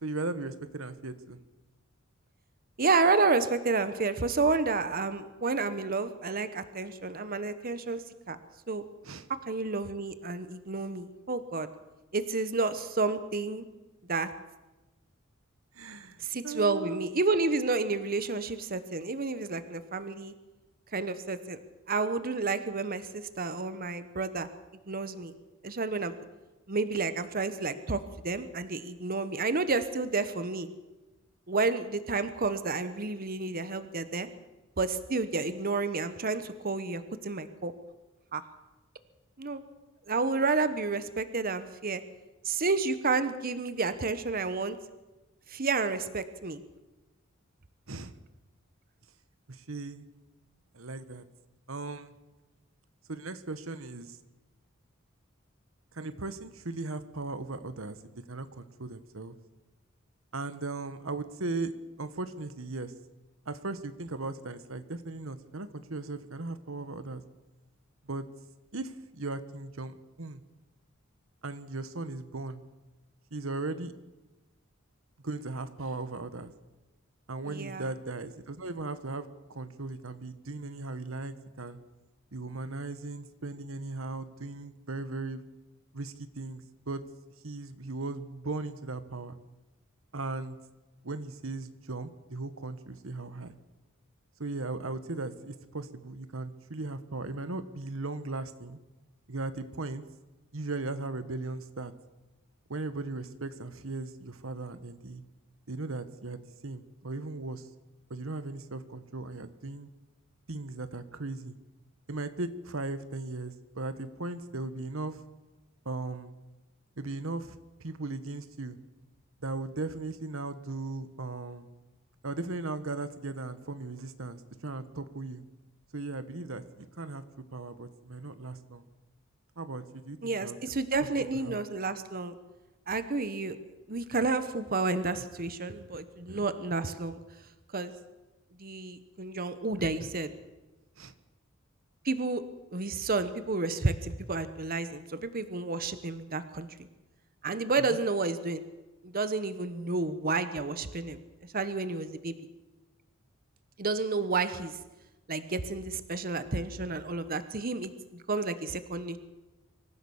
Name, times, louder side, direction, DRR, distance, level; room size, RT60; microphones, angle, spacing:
voice 1, 0.0-1.4 9.0-9.3 15.7-17.1 47.9-48.1 49.5-50.0 50.7-51.2 51.7-52.1 53.1-54.2 55.9-58.0 58.3-59.4 60.3-62.9 63.4-67.2 68.1-68.3 68.7-70.4 71.4-72.6 73.3-73.9 75.2-76.5 77.3-81.8 82.3-85.4 85.9-87.0 87.4-89.4 90.1-90.6 91.0-93.5 94.4-98.8 99.3-100.0 100.5-101.9 102.7-105.2 105.7-107.6 108.1-109.9 110.5-111.6 112.1-115.2 115.8-116.3 117.0-118.8 119.4-121.7 122.2-125.4 125.9-127.2 127.5-128.8 129.6-130.6 131.4-131.6 141.0-141.1, right 3 dB, 85° right, 11 dB, 1.3 m, -37 dB
voice 2, 2.8-8.4 8.7-8.8 9.5-11.7 12.1-13.7 14.1-14.3 16.2-20.3 20.9-21.6 21.9-24.5 24.9-25.3 25.6-26.1 26.7-30.7 31.5-34.3 34.8-37.7 38.3-38.4 39.4-39.6 40.1-42.0 42.4-44.8 45.5-46.6 77.5-77.9 130.2-132.3 132.9-133.6 133.9-137.2 137.7-137.9 138.6-140.3 142.0-142.4 142.7-146.7 147.4-148.6 149.0-151.2 151.5-152.3 153.8-154.7 155.3-159.2, right 3 dB, 45° right, 12 dB, 1.2 m, -30 dB
25.0 x 15.5 x 7.2 m, 1.1 s
head